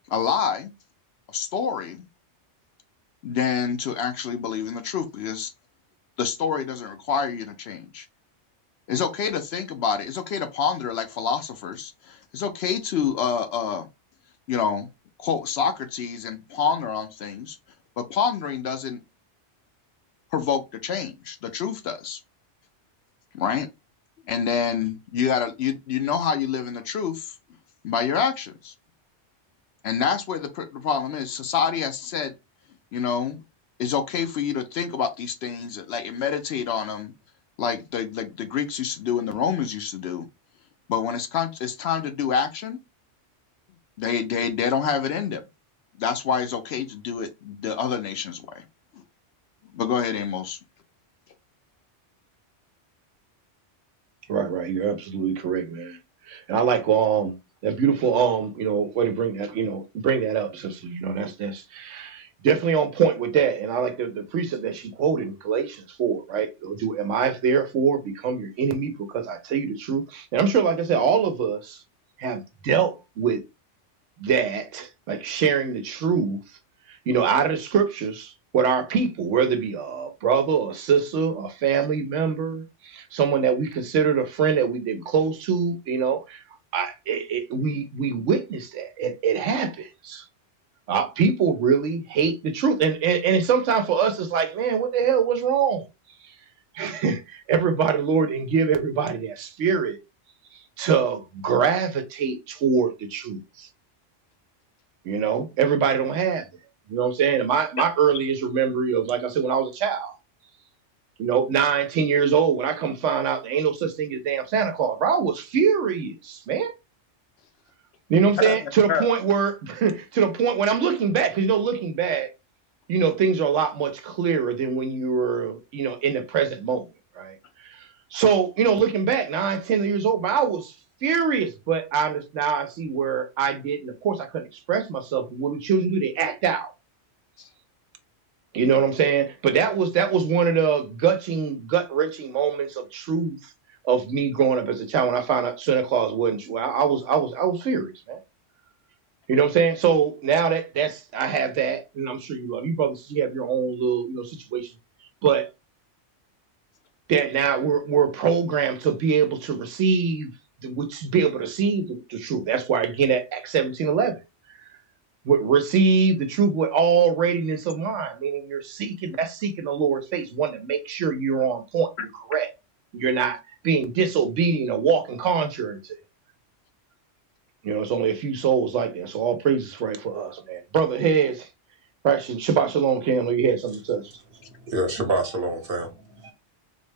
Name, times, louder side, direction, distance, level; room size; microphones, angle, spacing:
voice 1, 0.1-0.7 1.3-2.1 3.2-5.5 6.2-8.1 8.9-13.9 14.5-14.9 15.2-17.6 18.0-19.0 20.3-22.2 23.3-23.7 24.3-27.3 27.8-28.7 29.8-32.3 32.9-33.4 33.8-37.1 37.6-40.3 40.9-42.8 44.0-45.4 46.0-48.6 49.7-50.6 118.4-119.1 137.4-137.5 172.0-172.1, left 7 dB, 65° left, 0.8 m, -27 dB
voice 2, 54.3-56.0 56.3-57.3 57.6-71.8 72.2-73.4 74.2-76.4 77.1-86.4 86.7-90.2 90.9-95.8 96.7-100.0 100.8-103.7 105.0-106.5 106.9-110.1 111.2-116.7 118.1-122.3 122.9-126.9 127.2-127.4 127.6-127.8 128.1-130.7 131.0-136.7 138.5-143.4 143.8-148.2 149.3-154.7 155.2-155.5 157.1-160.3 160.6-164.2 165.2-172.5 172.9-173.4 173.6-175.8 177.6-181.5 182.0-184.1, right 6 dB, 90° right, 1.0 m, -23 dB
voice 3, 184.7-186.3, right 1 dB, 55° right, 1.1 m, -27 dB
4.1 x 2.1 x 3.3 m
omnidirectional pair, 1.2 m